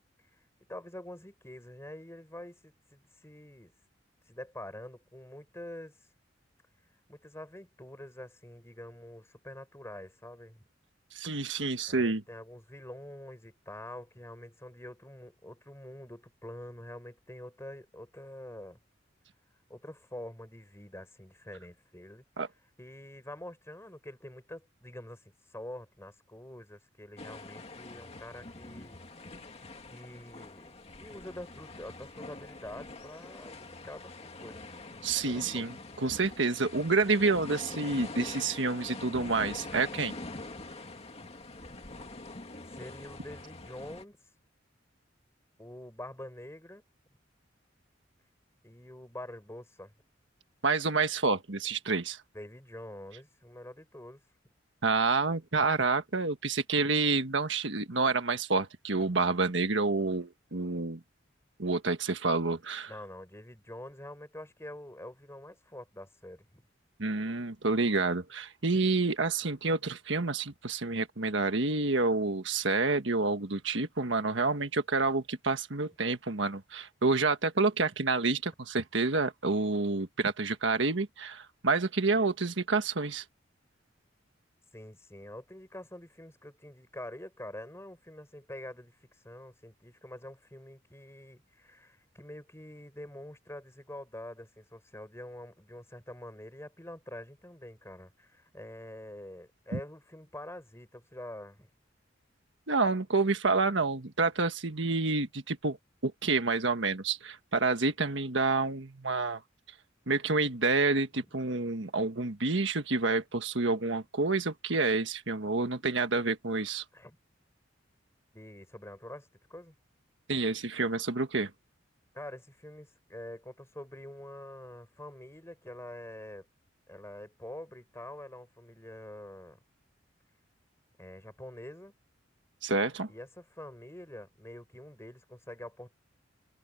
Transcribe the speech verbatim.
e talvez algumas riquezas, né? E ele vai se, se, se, se deparando com muitas, muitas aventuras, assim, digamos, supernaturais, sabe? Sim, sim, É, sei. tem alguns vilões e tal, que realmente são de outro, mu- outro mundo, outro plano, realmente tem outra, outra, outra forma de vida, assim, diferente dele. Ah, E vai mostrando que ele tem muita, digamos assim, sorte nas coisas, que ele realmente é um cara que, que, que usa das suas, das suas habilidades pra buscar outras coisas. sim, sim, com certeza. O grande vilão desse, desses filmes e tudo mais é quem? Seria o David Jones, o Barba Negra e o Barbossa. Mais o mais forte desses três. David Jones, o melhor de todos. Ah, caraca, eu pensei que ele não, che- não era mais forte que o Barba Negra ou o, o outro aí que você falou. Não, não, o David Jones realmente eu acho que é o, é o vilão mais forte da série. Hum, tô ligado. E, assim, tem outro filme, assim, que você me recomendaria, ou série, ou algo do tipo, mano? Realmente eu quero algo que passe meu tempo, mano. Eu já até coloquei aqui na lista, com certeza, o Piratas do Caribe, mas eu queria outras indicações. Sim, sim. A outra indicação de filmes que eu te indicaria, cara, é- não é um filme assim pegada de ficção científica, mas é um filme que, que meio que demonstra a desigualdade assim social de uma, de uma certa maneira e a pilantragem também, cara. É, é o filme Parasita, você já Não, nunca ouvi falar, não. Trata-se de, de, tipo, o que, mais ou menos? Parasita me dá uma meio que uma ideia de tipo um, algum bicho que vai possuir alguma coisa. O que é esse filme? Ou não tem nada a ver com isso? de sobrenatural, esse tipo de coisa? Sim, esse filme é sobre o quê? Cara, esse filme é, conta sobre uma família que ela é, ela é pobre e tal, ela é uma família é, japonesa. Certo? E essa família, meio que um deles consegue a oportunidade.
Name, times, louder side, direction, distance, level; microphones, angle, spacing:
voice 1, 0.7-3.7 4.3-6.0 7.1-10.6 11.9-18.8 19.7-22.2 22.8-25.2 25.5-29.0 29.9-34.7 35.1-35.9 42.7-44.2 45.6-46.8 48.6-49.9 52.3-54.2 62.9-66.6 84.7-101.7 116.9-117.2 118.3-119.8 122.1-126.5 126.9-129.6 131.0-131.9 133.1-135.9, left 1 dB, 15° left, 6.9 m, -46 dB
voice 2, 11.1-12.2 22.4-22.5 35.0-40.1 50.6-52.2 54.8-61.0 61.6-62.9 67.0-83.2 99.7-99.8 102.7-105.8 106.0-109.4 110.1-116.8 120.3-121.5 132.6-133.1, right 3 dB, 75° right, 1.5 m, -28 dB
sound 1, 27.2-44.0, left 2 dB, 35° left, 2.2 m, -44 dB
head